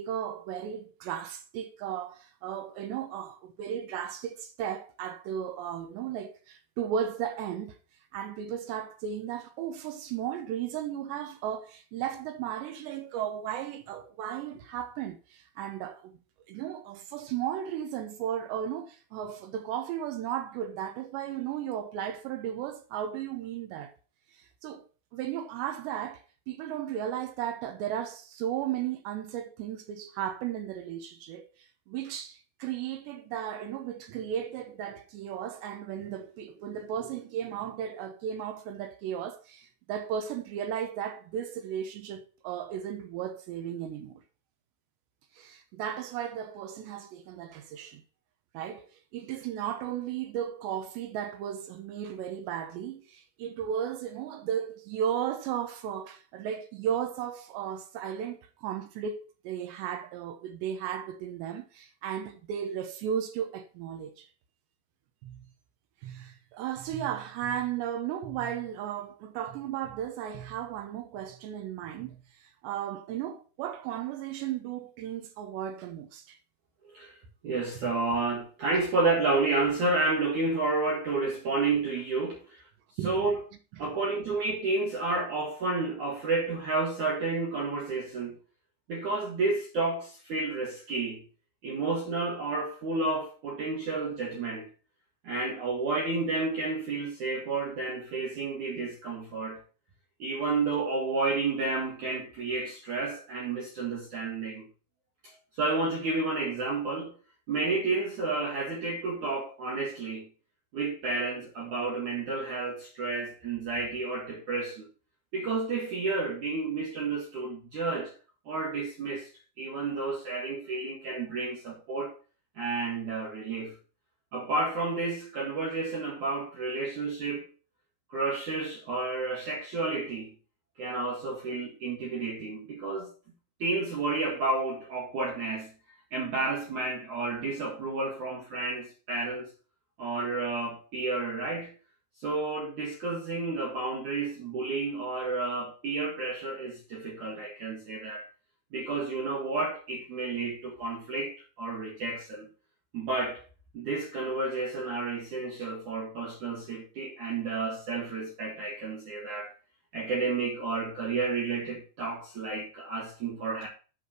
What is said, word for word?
a very drastic uh, uh, you know a very drastic step at the uh, you know like towards the end, and people start saying that, oh, for small reason you have uh, left the marriage, like uh, why uh, why it happened. And uh, you know uh, for small reason, for uh, you know uh, for the coffee was not good, that is why you know you applied for a divorce. How do you mean that? So when you ask that, people don't realize that uh, there are so many unsaid things which happened in the relationship, which created the you know which created that chaos. And when the pe- when the person came out that uh, came out from that chaos, that person realized that this relationship uh, isn't worth saving anymore. That is why the person has taken that decision, right? It is not only the coffee that was made very badly, it was, you know the years of uh, like years of uh, silent conflict they had uh, they had within them, and they refused to acknowledge. Uh, so yeah, and um, no, while uh, talking about this, I have one more question in mind. Um, you know, what conversation do teens avoid the most? Yes, uh, thanks for that lovely answer. I'm looking forward to responding to you. So, according to me, teens are often afraid to have certain conversation because these talks feel risky, emotional, or full of potential judgment, and avoiding them can feel safer than facing the discomfort, even though avoiding them can create stress and misunderstanding. So I want to give you one example. Many teens uh, hesitate to talk honestly with parents about mental health, stress, anxiety, or depression because they fear being misunderstood, judged, or dismissed, even though sharing feeling can bring support and uh, relief. Apart from this, conversation about relationship, crushes, or sexuality can also feel intimidating because teens worry about awkwardness, embarrassment, or disapproval from friends, parents, or uh, peer, right? So, discussing the boundaries, bullying, or uh, peer pressure is difficult, I can say that, because you know what? It may lead to conflict or rejection. But these conversations are essential for personal safety and uh, self respect, I can say that. Academic or career related talks like asking for help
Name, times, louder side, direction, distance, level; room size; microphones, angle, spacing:
voice 1, 0.0-7.8 8.1-16.1 16.5-23.9 24.3-24.8 25.1-31.5 31.9-44.2 45.3-48.0 48.5-64.3 65.2-65.4 66.0-72.2 72.6-76.4 83.0-83.3, right 9 dB, 80° right, 2.9 m, -35 dB
voice 2, 77.4-82.6 83.0-83.4 83.8-88.4 88.9-91.2 91.6-94.7 95.2-99.6 100.2-104.7 105.5-107.1 107.5-110.3 110.7-114.9 115.3-118.1 118.5-119.3 119.6-122.1 122.6-123.8 124.3-127.5 128.1-130.3 130.8-133.1 133.6-135.7 136.1-139.5 140.0-141.7 142.2-148.3 148.7-152.5 152.9-153.4 153.7-159.5 159.9-163.7, right 3 dB, 55° right, 2.6 m, -31 dB
8.4 x 6.5 x 4.3 m
omnidirectional pair, 5.3 m